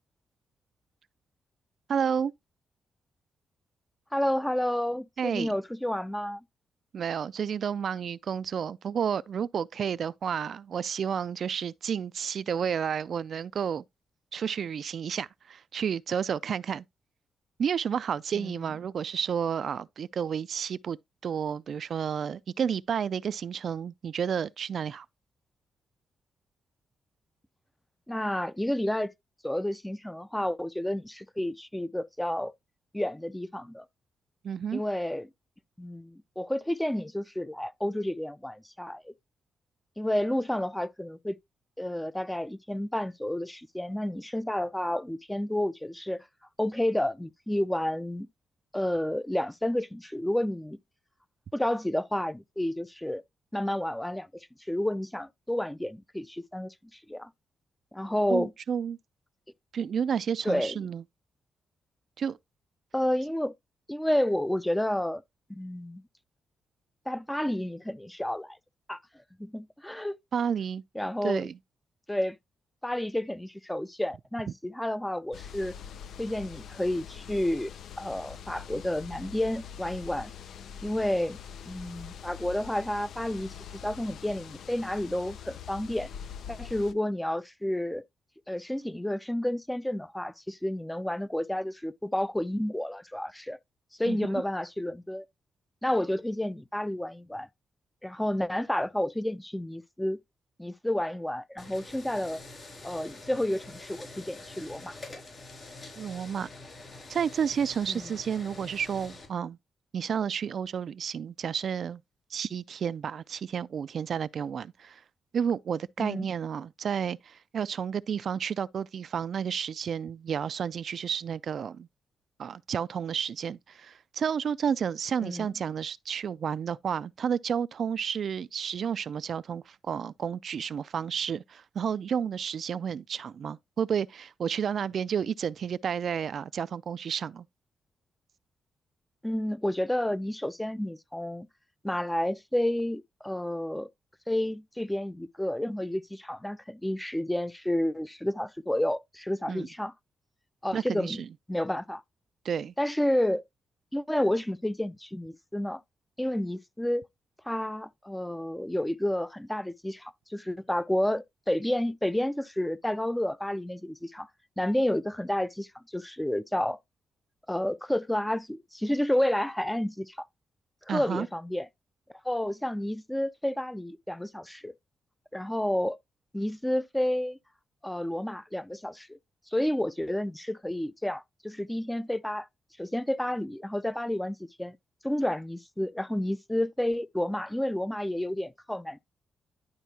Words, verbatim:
Hello，h e l l o h e l l o 最近哎，有出去玩吗？没有，最近都忙于工作。不过如果可以的话，我希望就是近期的未来，我能够出去旅行一下，去走走看看。你有什么好建议吗？如嗯，果是说啊，一个为期不多，比如说一个礼拜的一个行程，你觉得去哪里好？那一个礼拜左右的行程的话，我觉得你是可以去一个比较远的地方的，嗯哼，因为，嗯，我会推荐你就是来欧洲这边玩一下，因为路上的话可能会呃大概一天半左右的时间，那你剩下的话五天多，我觉得是 OK 的，你可以玩呃两三个城市。如果你不着急的话，你可以就是慢慢玩玩两个城市。如果你想多玩一点，你可以去三个城市这样。然后欧洲比有哪些城市对，呢？就呃，因为因为我我觉得嗯，在巴黎你肯定是要来的啊，巴黎，然后对，对，巴黎这肯定是首选。那其他的话，我是推荐你可以去呃法国的南边玩一玩，因为嗯法国的话，它巴黎其实交通很便利，你飞哪里都很方便。但是如果你要是呃申请一个申根签证的话，其实你能玩的国家就是不包括英国了，主要是，所以你就没有嗯哼，办法去伦敦。那我就推荐你巴黎玩一玩。然后南法的话，我推荐你去尼斯，尼斯玩一玩。然后剩下的呃最后一个城市，我推荐你去罗马。这样，罗马。在这些城市之嗯间，如果是说，嗯，你是要去欧洲旅行，假设七天吧，七天五天在那边玩，因为我的概嗯念啊，在要从一个地方去到各个地方，那个时间也要算进去，就是那个啊、交通的时间。在欧洲这样讲，像你这样嗯。讲的是去玩的话，它的交通是使用什么交通呃工具，什么方式，然后用的时间会很长吗？会不会我去到那边就一整天就待在啊、交通工具上了？嗯，我觉得你首先你从马来飞呃飞这边一个任何一个机场，那肯定时间是十个小时左右，十个小时以嗯，上，呃，那这个肯定是没有办法。对，但是，因为我为什么推荐你去尼斯呢？因为尼斯它呃有一个很大的机场，就是法国北边北边就是戴高乐、巴黎那几个机场，南边有一个很大的机场，就是叫呃克特阿祖，其实就是未来海岸机场，特别啊哈，方便。然后像尼斯飞巴黎两个小时，然后尼斯飞呃罗马两个小时，所以我觉得你是可以这样，就是第一天飞巴，首先飞巴黎，然后在巴黎玩几天，中转尼斯，然后尼斯飞罗马，因为罗马也有点靠南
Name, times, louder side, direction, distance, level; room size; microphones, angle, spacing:
voice 1, 1.9-2.3 5.2-5.5 6.9-13.8 14.3-16.8 17.6-21.0 21.2-25.1 34.4-34.8 58.3-59.0 59.7-61.0 62.2-62.4 70.3-70.8 71.2-71.5 94.1-94.2 106.0-106.5 107.1-109.6 109.9-112.0 112.3-115.0 115.3-121.9 122.4-137.4 149.5-149.7 150.7-151.3 152.4-152.7 170.9-171.3, right 7 dB, 65° right, 0.3 m, -31 dB
voice 2, 4.1-6.4 18.4-18.6 28.1-29.1 29.4-32.5 32.9-33.8 34.7-35.3 35.8-39.1 40.0-41.4 41.8-46.2 46.6-48.3 48.7-50.8 51.5-53.2 53.5-54.3 54.7-56.7 57.1-57.3 57.9-58.5 60.4-60.8 62.9-63.5 63.9-65.2 65.5-66.0 67.1-68.6 68.9-69.0 69.4-70.2 71.0-71.5 72.1-72.4 72.8-75.8 76.2-80.3 80.8-81.4 81.7-83.5 83.8-86.1 86.5-88.0 88.5-93.6 94.0-95.3 95.8-97.5 98.0-100.2 100.6-102.4 102.8-105.2 107.9-108.1 116.0-116.3 125.2-125.5 139.2-141.5 141.8-143.9 144.3-149.9 150.6-151.2 151.5-152.0 152.8-153.4 153.9-155.8 156.2-157.0 157.5-164.3 164.6-166.8 167.5-170.3 170.9-171.7 172.2-174.7 175.3-176.0 176.3-177.4 177.8-179.2 179.5-182.5 182.8-184.8 185.0-189.0, left 1 dB, 5° left, 0.4 m, -30 dB
sound 1, 75.3-86.9, left 8 dB, 80° left, 0.5 m, -44 dB
sound 2, 101.6-109.3, left 2 dB, 45° left, 4.1 m, -46 dB
11.0 x 4.4 x 2.8 m
cardioid pair, 85°, 0 cm